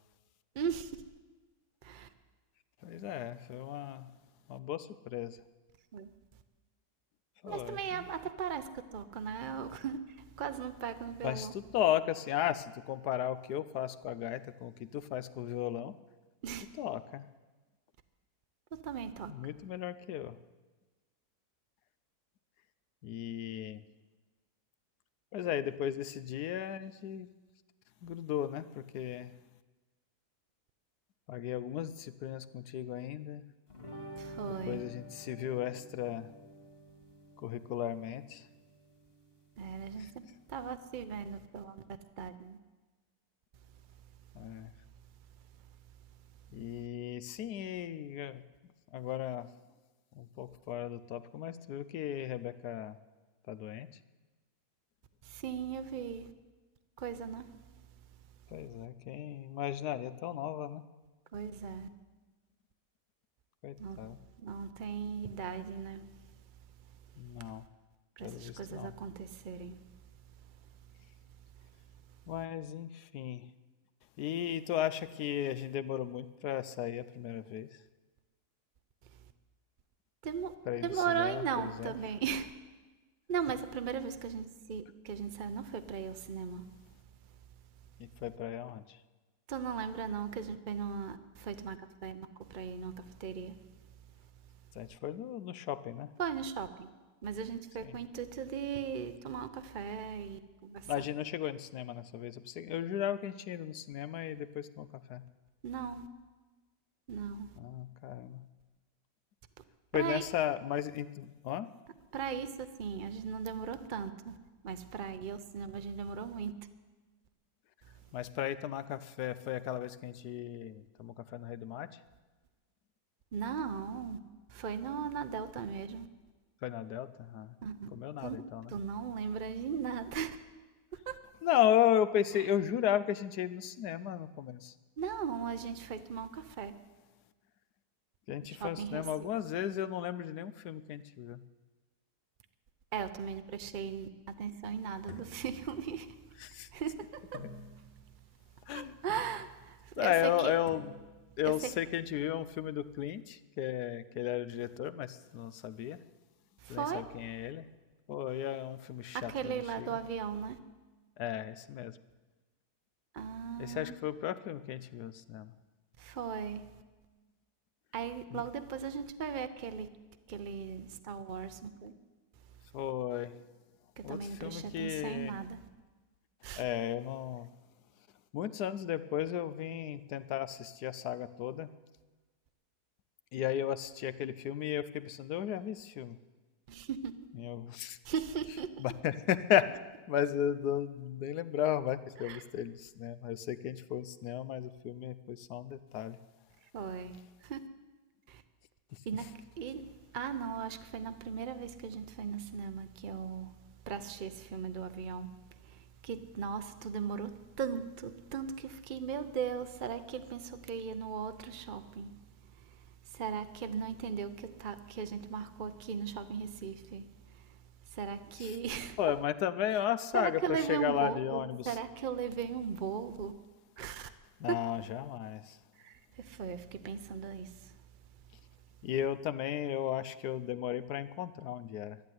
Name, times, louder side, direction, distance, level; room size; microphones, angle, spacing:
voice 1, 0.5-0.9 1.8-2.1 5.9-6.1 7.5-11.5 16.4-16.7 18.7-19.3 34.1-34.8 39.6-40.2 40.5-41.8 42.2-42.6 55.2-56.3 57.0-57.6 61.3-61.9 63.8-64.0 64.4-66.1 68.2-69.8 79.1-79.2 80.2-80.5 80.8-82.5 83.3-86.7 89.5-93.6 96.2-96.9 97.2-101.1 105.6-106.1 107.1-107.6 109.9-110.2 112.1-114.4 114.6-116.5 123.3-124.2 124.5-126.1 127.6-127.9 128.2-128.4 128.7-130.4 130.9-131.2 135.0-136.7 138.6-139.1 142.9-144.1 144.4-146.2 146.7-147.5 148.7-150.5 151.5-151.7 156.6-157.1 159.1-160.6 163.1-163.9 166.0-166.7 167.9-169.9 170.3-171.9 174.0-175.7 176.4-176.6 186.7-187.1 188.0-188.8 192.2-192.4 196.7-197.6 198.3-198.4 199.1-203.5 203.9-212.1 212.6-219.0 220.1-223.3 223.8-224.1 224.5-224.6 225.8-227.8, right 7 dB, 50° right, 0.6 m, -38 dB
voice 2, 2.8-4.1 4.5-5.4 7.4-8.1 11.2-15.9 16.8-17.3 19.3-20.4 23.0-23.8 25.3-27.3 28.0-29.3 31.3-33.4 34.5-36.3 37.4-38.4 40.0-40.1 44.3-44.7 46.5-48.4 48.9-49.5 50.1-53.0 53.5-53.9 58.5-60.8 63.6-64.2 67.2-67.7 68.2-68.9 72.3-73.4 74.2-77.8 80.7-81.9 88.0-89.0 94.7-96.1 97.8-98.0 100.9-105.2 107.6-108.4 109.9-111.7 118.1-122.0 126.6-127.6 127.9-128.7 131.4-134.7 138.3-141.4 146.4-146.7 148.7-149.0 150.0-150.9 151.4-156.0 156.7-157.7 158.1-160.0 161.2-162.0 163.6-165.5 168.3-168.4 172.7-173.4 174.0-175.3 176.6-177.5 178.3-181.7 183.3-186.2 187.3-188.0 188.8-189.7 190.1-196.2 198.9-199.0 218.4-218.6 219.0-221.8 224.4-225.6 228.8-232.0, left 11 dB, 85° left, 1.2 m, -35 dB
sound 1, 33.7-41.4, right 1 dB, 35° left, 2.2 m, -51 dB
sound 2, 145.1-146.3 147.3-148.1 149.1-149.7 150.7-151.3, left 3 dB, 65° left, 1.8 m, -50 dB
11.5 x 11.5 x 9.3 m
omnidirectional pair, 1.7 m